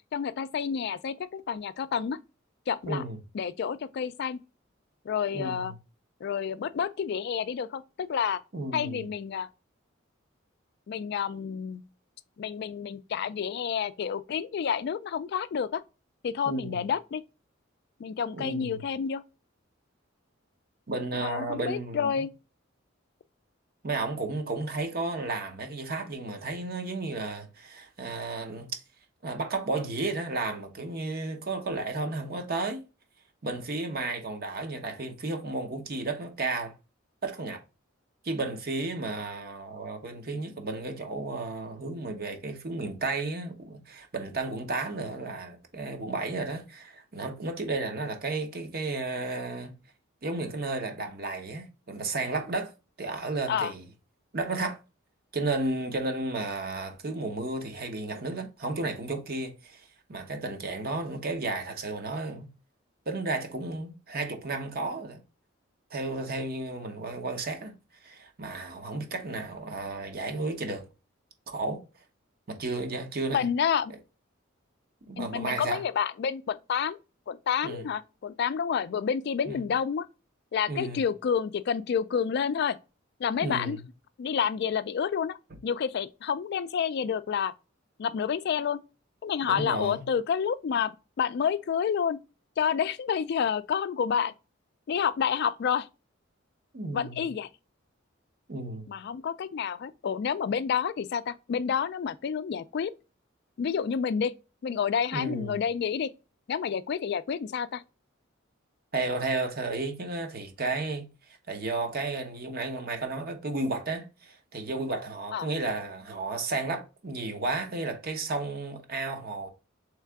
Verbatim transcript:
cho người ta xây nhà, xây các cái tòa nhà cao tầng á, chậm lại ừ, để chỗ cho cây xanh, rồi ừ, ờ, rồi bớt bớt cái vỉa hè đi được không? Tức là ừ, thay vì mình ờ, mình ờm, mình mình mình trải vỉa hè kiểu kín như vậy nước nó không thoát được á, thì thôi ừ, mình để đất đi, mình trồng cây nhiều ừ. thêm vô. Bên Mà cũng ờ, không biết bên rồi. mấy ổng cũng cũng thấy có làm mấy cái giải pháp, nhưng mà thấy nó giống như là à, à, bắt cóc bỏ dĩa vậy đó, làm mà kiểu như có có lệ thôi, nó không có tới. Bên phía Mai còn đỡ nha, tại vì phía Hóc Môn Củ Chi đất nó cao, ít có ngập. Chứ bên phía mà bên phía nhất là bên cái chỗ ờ, hướng mà về cái phía miền Tây á, Bình Tân quận tám nữa là cái quận bảy rồi đó, nó nó trước đây là nó là cái cái cái ờ, giống như cái nơi là đầm lầy á, người ta san lấp đất thì ở lên thì ờ đất nó thấp, cho nên cho nên mà cứ mùa mưa thì hay bị ngập nước lắm, không chỗ này cũng chỗ kia. Mà cái tình trạng đó nó kéo dài, thật sự mà nói tính ra chắc cũng hai chục năm có rồi, theo theo như mình quan, quan sát á. Mà không biết cách nào à, giải quyết cho được, khổ mà chưa chưa đây. mình á mà, mình mà mình mình mai có mấy sao? người bạn bên quận tám, quận tám Ừ, hả, quận tám đúng rồi, vừa bên kia bến Bình ừ, Đông á, là cái ừ, triều cường, chỉ cần triều cường lên thôi là mấy bạn ừ, đi làm về là bị ướt luôn á, nhiều khi phải không đem xe về được là ngập nửa bánh xe luôn. Thế mình hỏi đúng là ủa, rồi. từ cái lúc mà bạn mới cưới luôn cho đến bây giờ con của bạn đi học đại học rồi Ừ, vẫn y vậy, ừ, mà không có cách nào hết. Ủa nếu mà bên đó thì sao ta, bên đó nó mà cái hướng giải quyết, ví dụ như mình đi, mình ngồi đây, hai mình ngồi ừ. đây nghĩ đi, nếu mà giải quyết thì giải quyết làm sao ta? theo theo theo ý chứ á, thì cái là do cái như lúc nãy Mai có nói cái, cái quy hoạch á, thì do quy hoạch họ có À nghĩa là họ san lấp nhiều quá, có nghĩa là cái sông ao hồ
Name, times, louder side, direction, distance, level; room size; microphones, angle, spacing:
voice 1, 0.1-2.2 2.7-3.0 3.3-4.4 5.1-5.7 6.2-8.4 8.7-9.5 10.9-11.8 12.4-15.8 16.2-17.2 18.0-19.2 21.1-22.3 53.5-53.7 73.3-73.9 75.2-77.0 77.3-80.1 80.5-82.8 83.2-83.8 84.2-85.4 85.6-87.5 88.0-88.8 89.2-92.2 92.6-94.3 94.9-95.9 96.9-97.5 98.9-102.9 103.6-104.3 104.6-106.1 106.5-107.8 115.3-115.5, left 7 dB, 55° left, 0.3 m, -29 dB
voice 2, 2.9-3.2 5.3-5.8 8.5-9.0 16.4-16.9 18.3-18.8 20.9-22.2 23.8-28.7 29.2-32.8 33.4-36.7 37.2-37.6 38.2-49.7 50.2-52.7 53.0-53.9 54.3-54.8 55.3-62.5 63.1-65.2 65.9-67.8 68.0-70.9 71.5-71.8 72.5-73.4 75.1-75.8 77.6-77.9 79.5-79.6 80.7-81.0 83.4-83.8 89.5-90.0 96.7-97.3 98.5-98.9 105.1-105.6 108.9-111.1 111.5-119.5, right 3 dB, 50° right, 0.8 m, -33 dB
3.7 x 3.2 x 3.4 m
head